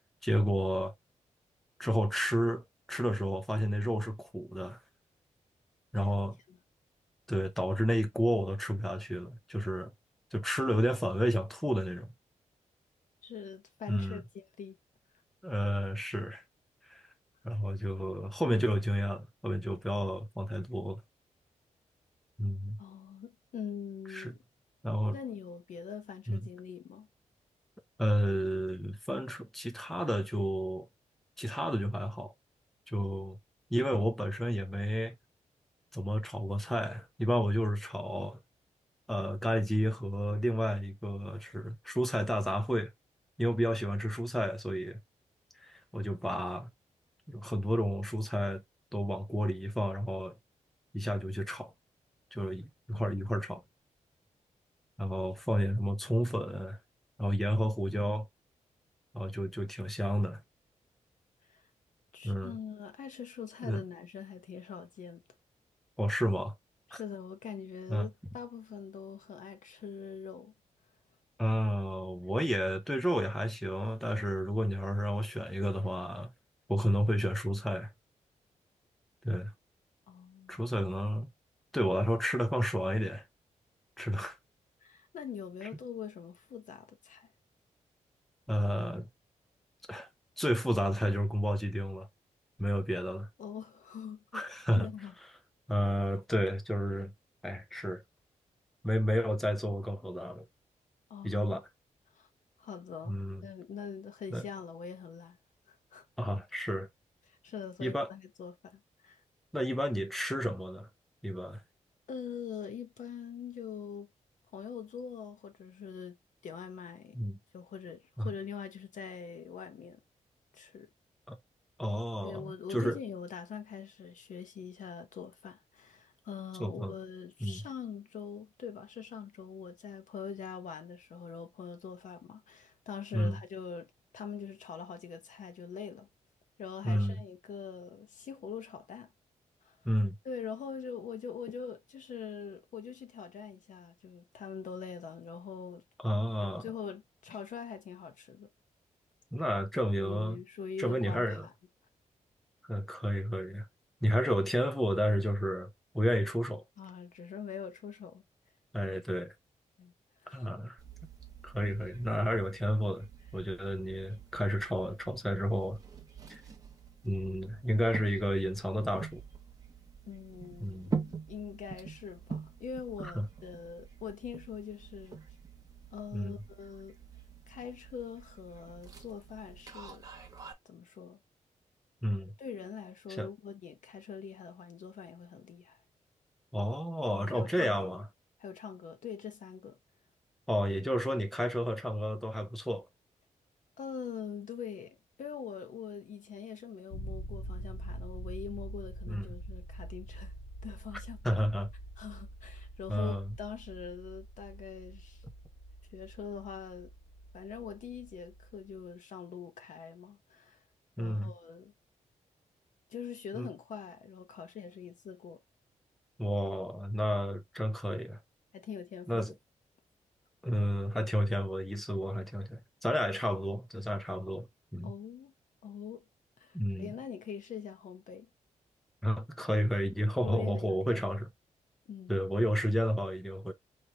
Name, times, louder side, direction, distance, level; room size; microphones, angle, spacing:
voice 1, 0.2-0.9 1.8-4.8 5.9-6.4 7.3-9.9 10.3-12.1 13.9-14.2 15.4-16.4 16.9-17.0 17.4-21.0 22.4-22.8 24.1-24.3 24.8-25.2 26.3-26.4 28.0-30.9 31.4-32.3 32.9-33.4 33.7-35.2 35.9-38.4 39.1-42.9 43.4-45.0 45.6-46.7 47.3-48.6 48.9-50.4 50.9-51.7 52.3-53.6 55.0-56.8 57.2-58.3 59.1-60.4 62.2-62.5 63.6-63.8 66.0-66.5 66.9-67.0 67.9-68.1 71.4-76.3 76.7-77.9 79.2-79.5 80.5-81.3 81.7-83.2 84.0-84.4 85.6-85.7 88.5-89.1 89.9-90.1 90.4-92.1 92.6-93.3 94.3-94.9 95.7-97.1 97.4-98.0 98.8-100.5 101.2-101.7 103.1-103.4 104.3-104.4 106.2-106.9 107.8-108.1 109.5-110.9 111.2-111.6 117.1-117.4 118.2-118.3 121.3-121.4 121.8-123.0 126.6-126.9 127.4-127.6 133.1-133.4 136.8-137.2 139.8-140.2 146.0-146.7 149.3-150.4 150.8-151.5 152.7-153.7 154.0-155.7 155.9-156.6 158.7-159.3 160.3-160.8 161.4-163.1 163.3-165.8 166.3-166.4 167.0-169.2 170.6-171.0 173.0-173.3 176.1-176.3 182.0-182.3 183.2-183.3 186.5-188.1 190.5-192.9 199.1-199.2 201.2-201.7 202.9-203.3 211.0-211.3 213.3-213.5 216.2-218.2 219.1-219.3 220.4-224.5 224.7-224.9 226.5-226.9 229.0-231.3 232.1-233.5, equal, ahead, 0.6 m, -31 dB
voice 2, 13.2-14.8 22.8-24.4 25.1-27.1 52.9-53.3 61.5-61.6 62.1-65.2 66.9-70.5 80.1-80.6 84.8-87.3 93.4-94.4 94.7-95.1 101.1-101.5 102.1-102.3 102.6-105.4 105.7-106.1 107.3-109.2 112.1-114.1 114.5-116.2 116.4-117.2 117.5-120.0 120.5-120.9 122.2-133.9 134.1-136.1 136.6-139.1 139.6-139.8 140.2-145.8 146.4-148.5 150.0-151.4 156.8-158.2 158.8-159.0 159.8-159.9 160.2-160.5 170.1-175.2 175.9-177.0 177.5-180.0 180.6-181.2 182.4-185.8 187.1-188.0 188.4-189.8 193.8-200.3 200.6-201.2 202.0-205.2 205.9-206.9 207.3-210.6 211.0-211.7 212.9-215.4 218.5-219.3 224.8-225.3 225.6-226.1 226.4-228.3 230.2-231.0 231.9-232.2, left 7 dB, 75° left, 1.0 m, -43 dB
sound 1, 160.8-180.5, right 5 dB, 30° right, 0.9 m, -45 dB
sound 2, 196.9-208.8, right 1 dB, 35° left, 1.4 m, -45 dB
4.8 x 3.2 x 2.8 m
wide cardioid pair, 180°, 13 cm